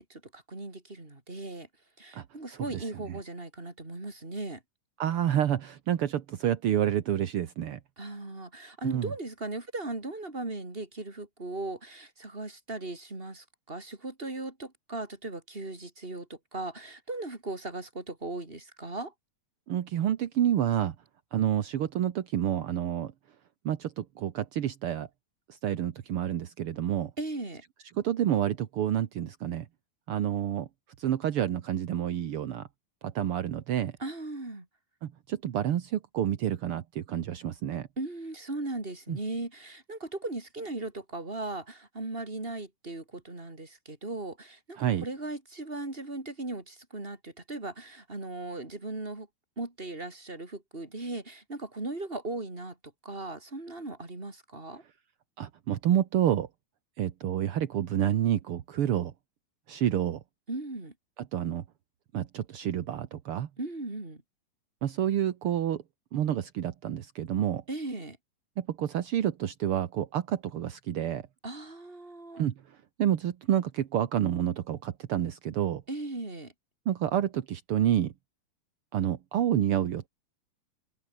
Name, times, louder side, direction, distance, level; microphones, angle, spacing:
voice 1, 0.0-1.7 2.0-4.6 8.0-19.1 27.2-27.6 34.0-34.7 38.0-49.3 49.6-52.8 53.0-54.8 60.5-60.9 63.6-64.2 67.7-68.2 71.4-72.5 75.9-76.5, right 2 dB, 15° right, 4.4 m, -38 dB
voice 2, 5.0-7.8 8.8-9.1 19.7-20.9 21.3-23.1 23.6-25.1 25.5-27.1 28.0-29.7 30.1-30.7 31.0-32.7 33.0-33.9 35.0-37.9 39.1-39.2 44.8-45.0 55.4-56.5 57.0-59.1 59.7-60.2 61.3-61.6 62.1-63.5 64.8-65.8 66.1-67.6 68.6-71.2 72.4-75.8 76.8-78.1 78.9-80.1, right 10 dB, 60° right, 1.4 m, -29 dB
omnidirectional pair, 4.1 m